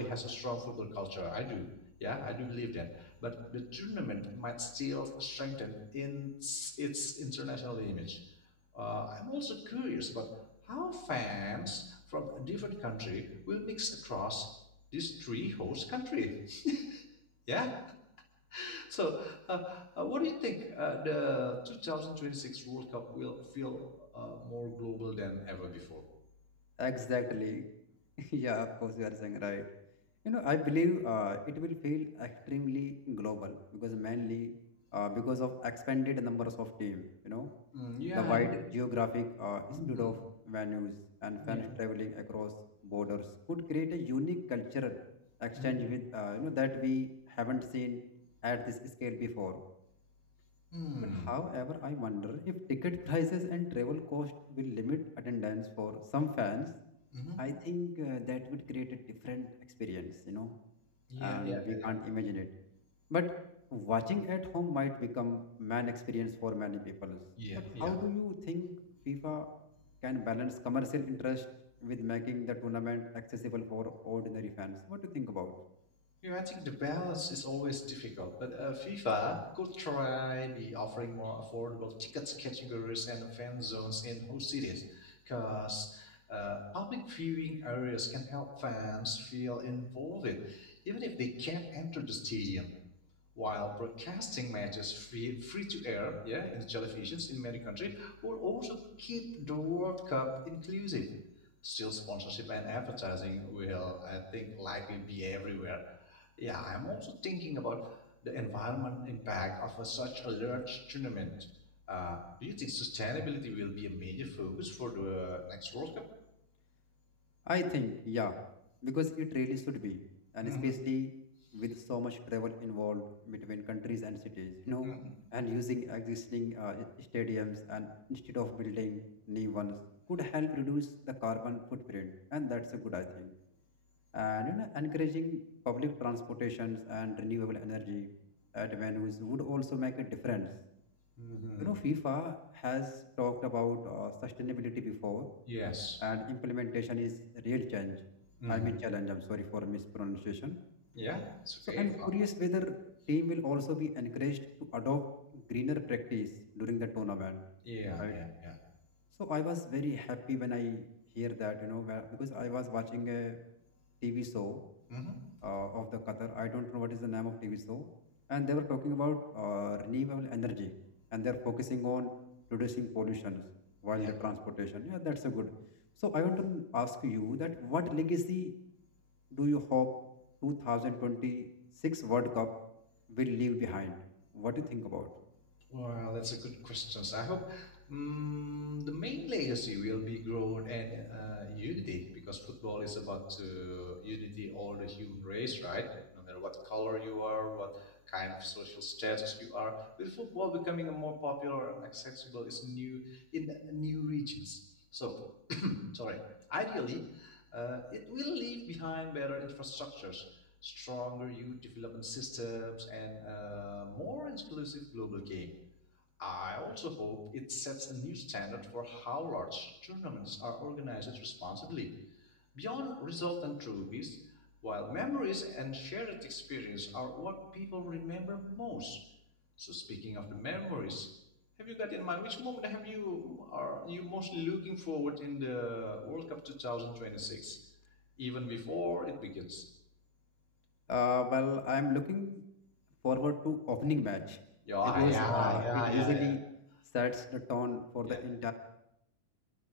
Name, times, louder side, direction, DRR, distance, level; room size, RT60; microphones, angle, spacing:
voice 1, 0.0-1.7 2.0-8.2 8.7-10.3 10.6-14.5 14.9-17.0 17.5-17.7 18.5-26.0 37.7-38.6 39.7-40.1 41.4-41.6 45.5-45.8 50.7-51.3 57.1-57.4 61.1-61.9 67.4-67.9 76.2-92.7 93.4-101.1 101.6-111.3 111.9-115.9 120.4-120.7 124.8-125.0 141.2-141.8 145.5-146.0 148.4-148.7 150.9-152.1 157.6-158.6 164.9-165.2 173.9-174.1 185.7-195.8 196.1-204.6 204.9-205.1 205.5-206.2 206.5-210.2 210.6-215.5 216.2-221.9 222.5-224.2 224.6-229.0 229.6-231.1 231.6-237.6 238.2-239.6 243.9-244.1 244.7-246.3 248.1-248.2, left 2 dB, 40° left, 2 dB, 4.1 m, -38 dB
voice 2, 26.8-27.6 28.2-29.6 30.2-34.5 34.9-37.5 38.1-40.2 40.4-40.9 41.2-42.5 42.8-45.0 45.4-48.0 48.4-48.7 49.0-49.5 51.3-56.7 57.4-59.5 59.8-60.5 61.2-62.5 63.1-63.3 63.7-67.2 67.8-68.7 69.1-69.5 70.0-71.4 71.8-73.0 73.3-75.5 117.5-118.4 118.8-120.0 120.3-121.1 121.5-124.9 125.3-129.8 130.1-133.3 134.1-135.4 135.6-138.1 138.5-140.5 141.6-145.3 146.0-147.1 147.4-148.0 148.5-150.6 151.8-152.7 153.1-154.4 154.7-155.0 155.3-156.3 156.5-157.4 158.0-158.1 159.2-160.9 161.1-163.4 164.0-164.6 165.4-167.9 168.3-170.7 171.1-172.1 172.5-173.4 173.8-175.5 176.0-178.5 179.3-179.9 180.4-181.5 181.8-182.5 183.1-184.0 184.3-185.1 240.9-242.4 243.0-244.4 244.8-246.4 246.9-248.5, left 5 dB, 85° left, 7 dB, 0.6 m, -35 dB
26.5 x 22.5 x 5.1 m, 0.76 s
omnidirectional pair, 3.9 m